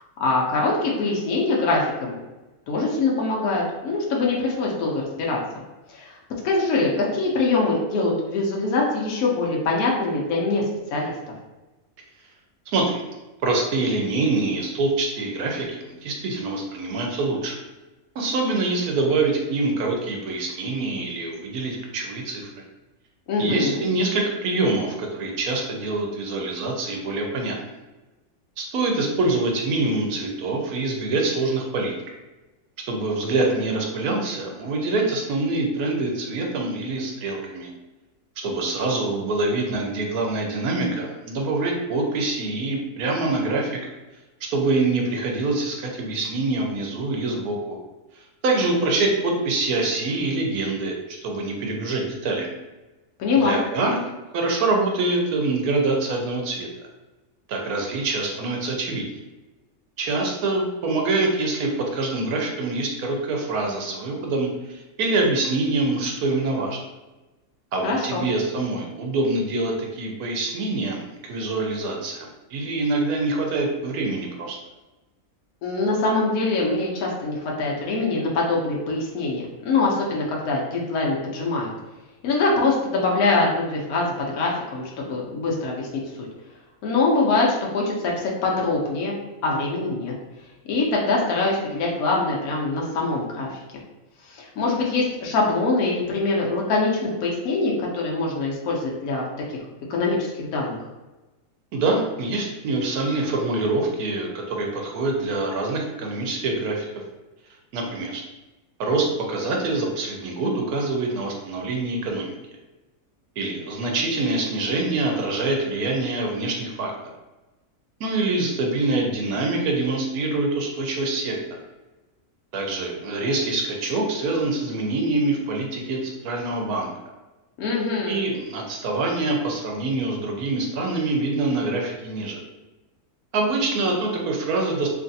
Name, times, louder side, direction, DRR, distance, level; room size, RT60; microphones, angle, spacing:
voice 1, 0.2-2.2 2.7-5.4 5.9-6.2 6.4-10.6 10.9-11.1 23.3-23.8 53.2-53.6 67.8-68.3 75.6-81.7 82.2-86.0 86.8-89.1 89.4-90.1 90.7-93.6 94.3-99.2 99.9-100.8 127.6-128.2, left 3 dB, 75° left, -2 dB, 1.1 m, -23 dB
voice 2, 12.7-13.0 13.4-17.6 18.1-22.5 23.4-27.8 28.6-31.9 32.9-37.7 38.4-43.8 44.5-47.8 48.4-52.6 53.4-54.0 54.3-56.7 57.5-59.2 60.0-66.8 67.7-74.6 101.7-106.9 107.7-108.2 108.8-112.4 113.4-116.9 118.0-121.6 122.5-126.9 128.1-132.4 133.3-134.9, right 2 dB, 85° right, 1 dB, 1.1 m, -25 dB
3.0 x 2.5 x 2.6 m, 1.1 s
omnidirectional pair, 1.5 m